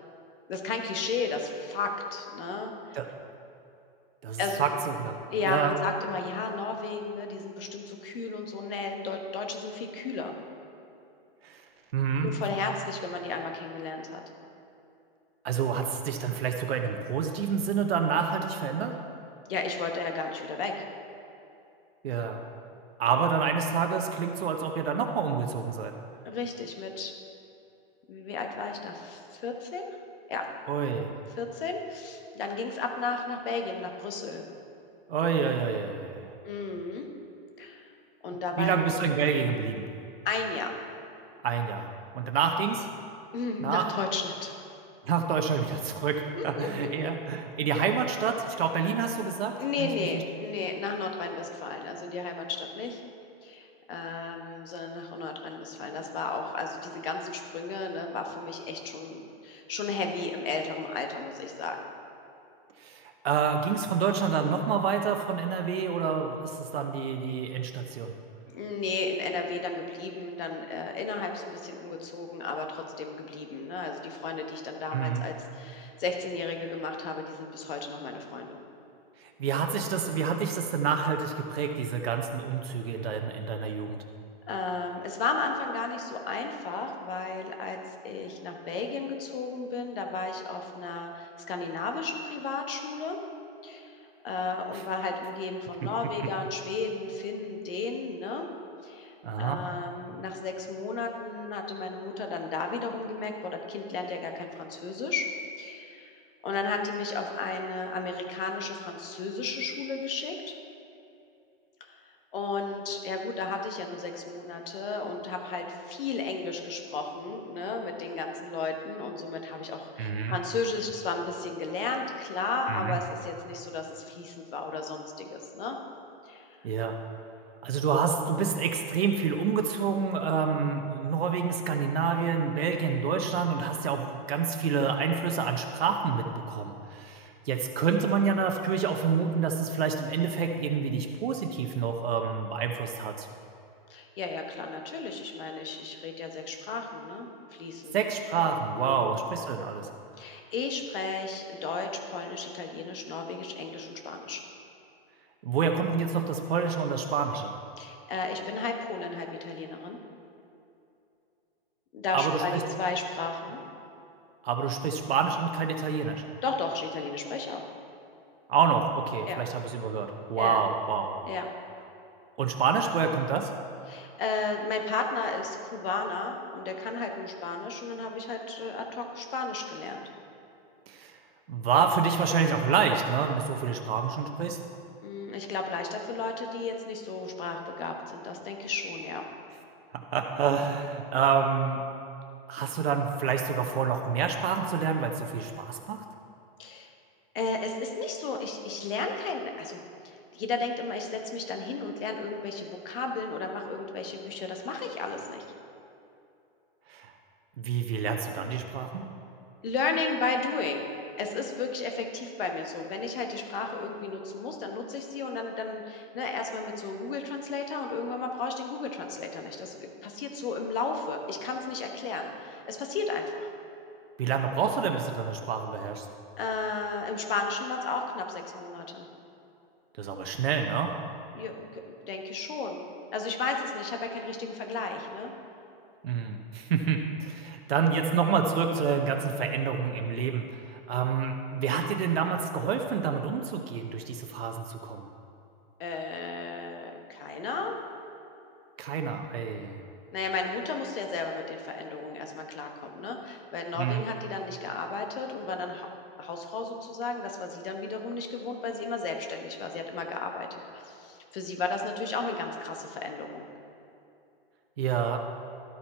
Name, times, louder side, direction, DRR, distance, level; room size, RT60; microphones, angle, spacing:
voice 1, 0.5-3.0 4.4-4.8 5.3-10.3 12.2-14.2 19.5-20.8 26.2-27.1 28.1-30.0 30.3-30.5 31.3-34.4 36.4-37.1 37.6-37.9 38.2-38.7 40.2-40.7 43.3-44.6 46.3-47.1 48.6-48.7 49.6-53.0 53.4-61.9 68.5-78.6 84.5-87.8 88.0-93.2 93.6-98.5 98.8-105.3 105.6-106.1 106.4-110.6 111.8-112.0 112.3-125.8 126.3-126.6 143.9-148.0 148.8-149.2 150.2-154.4 157.8-160.0 161.9-163.6 166.4-167.7 169.3-169.4 170.4-170.6 171.3-171.4 173.9-180.0 185.0-189.2 196.6-196.9 197.3-205.4 209.6-210.9 211.2-223.5 226.4-229.1 231.3-232.8 233.1-235.3 245.8-247.8 250.1-255.9 256.2-263.4, left 4 dB, 65° left, 4 dB, 1.2 m, -34 dB
voice 2, 4.2-5.2 5.4-5.7 11.4-11.6 11.9-12.3 15.4-18.9 22.0-22.4 23.0-25.9 30.7-31.1 35.1-36.3 38.6-39.9 41.4-42.9 43.6-43.8 45.0-49.5 49.8-49.9 62.8-68.1 74.9-75.3 79.4-84.0 94.7-94.8 95.8-95.9 99.2-99.6 120.0-120.4 122.7-123.0 126.6-126.9 127.6-143.3 147.9-149.9 155.4-157.5 162.1-162.6 164.4-166.2 168.5-171.2 172.4-173.5 180.9-181.1 181.5-184.6 189.9-191.8 192.5-196.0 206.9-207.1 207.6-209.0 224.2-226.1 230.0-230.9 236.0-245.1 248.8-249.8 253.8-254.0 264.8-265.2, right 6 dB, 80° right, 4 dB, 0.8 m, -28 dB
12.5 x 4.4 x 4.3 m, 2.7 s
hypercardioid pair, 140°, 30 cm